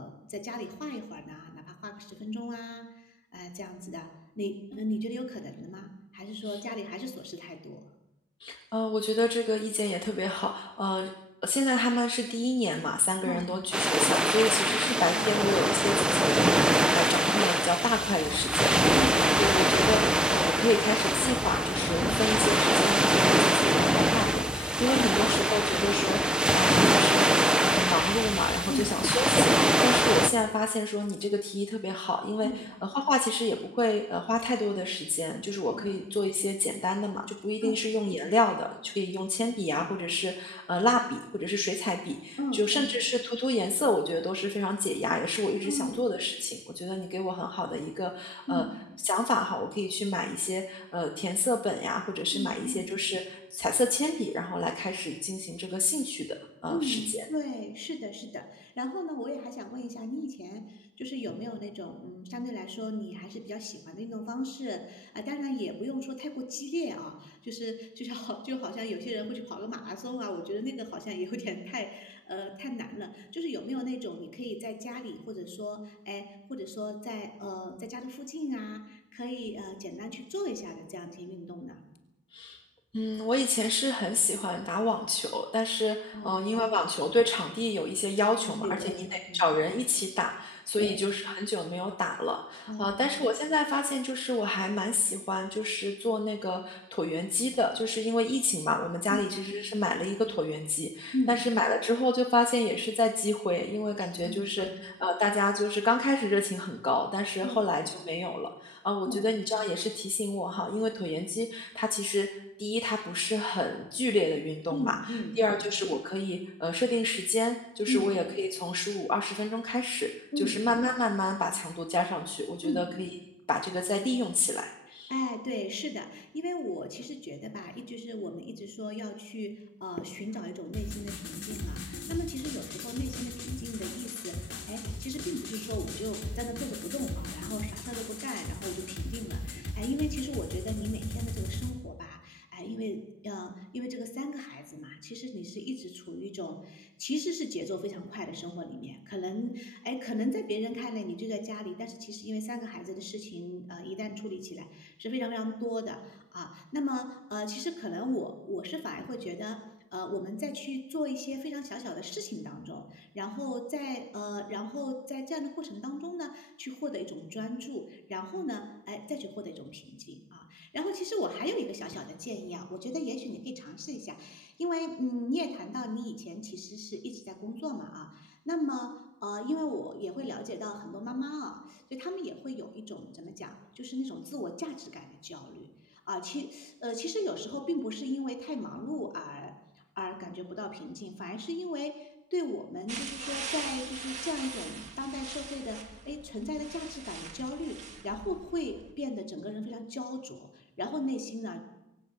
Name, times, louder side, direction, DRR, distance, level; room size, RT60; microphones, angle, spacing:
voice 1, 0.0-2.9 3.3-4.1 4.4-7.9 13.2-13.5 14.7-15.3 18.9-19.4 22.0-22.4 24.9-25.3 28.7-29.2 32.4-32.7 35.7-35.9 37.6-37.8 42.4-42.9 45.6-46.0 48.5-48.7 52.3-52.9 56.7-57.0 57.3-81.8 86.1-86.9 88.4-89.0 89.3-89.4 90.8-91.0 92.7-93.1 99.1-99.2 101.1-101.4 104.2-104.7 107.4-107.6 109.1-109.3 114.7-115.6 117.9-118.1 120.3-120.6 122.6-122.8 125.1-129.5 129.8-143.0 143.2-159.6 159.9-189.5 190.0-201.6, left 1 dB, 50° left, 3 dB, 2.7 m, -37 dB
voice 2, 8.4-11.1 11.4-48.7 49.0-56.3 56.6-57.3 82.3-82.6 82.9-112.3 112.6-123.1 123.5-125.1, left 2 dB, 25° left, 2 dB, 1.7 m, -29 dB
sound 1, 13.7-30.3, right 1 dB, 5° right, 1.0 m, -24 dB
sound 2, 130.7-141.7, left 2 dB, 75° left, 4.3 m, -38 dB
sound 3, 192.9-198.9, right 5 dB, 40° right, 2.0 m, -42 dB
23.0 x 17.5 x 7.6 m, 0.86 s
head